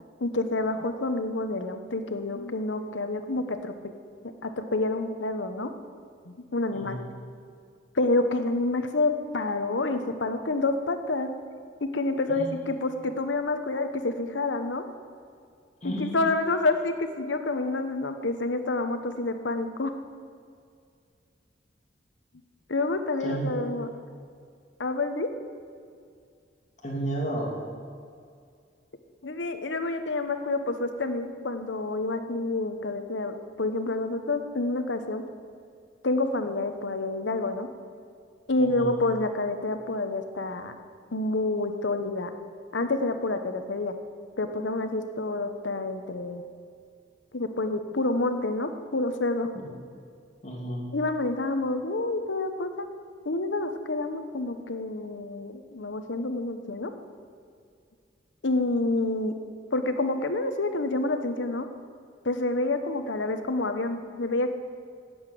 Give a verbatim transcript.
y que se bajó su amigo del auto y que vio que no, que había como que atrope- atropellado un perro, ¿no? Un animal. Pero que el animal se paró y se paró que en dos patas y que le empezó a decir que pues que tuviera más cuidado, que se fijara, ¿no? Y que solo menos así que siguió caminando, ¿no? Que el señor estaba muerto así de pánico. Luego también, o sea, Qué, no, a ver, ¿sí? qué miedo. Sí, sí, y luego ya tenía más miedo, pues este amigo cuando iba así en carretera. Por ejemplo, nosotros en una ocasión, tengo familiares por allá en Hidalgo, ¿no? Y luego Ujú. pues la carretera por allá está muy sólida. Antes era pura terracería, pero pues aún así todo está entre, ¿qué se puede decir? Puro monte, ¿no? Puro cerro. Ujú. Iba manejábamos bien y toda la cosa, y en eso nos quedamos como que baboseando muy el cielo. Y porque como que me decía que nos llamó la atención, ¿no? Que se veía como que a la vez como avión, se veía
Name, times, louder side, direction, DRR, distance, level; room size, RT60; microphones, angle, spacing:
voice 1, 0.2-3.7 4.4-5.7 6.2-7.0 7.9-11.3 11.8-14.8 16.0-19.9 22.7-23.9 24.8-25.3 29.2-35.2 36.0-37.7 38.5-40.7 41.1-42.3 42.7-43.9 44.4-46.4 47.3-49.5 50.9-52.9 53.2-56.9 58.4-59.4 59.7-61.7 62.2-64.5, left 2 dB, 90° left, 8 dB, 1.1 m, -28 dB
voice 2, 15.8-16.2 23.2-23.5 26.8-27.5 38.6-38.9 49.5-49.7 50.4-50.8, right 1 dB, 40° left, -3 dB, 2.9 m, -32 dB
11.0 x 8.1 x 9.2 m, 2.3 s
head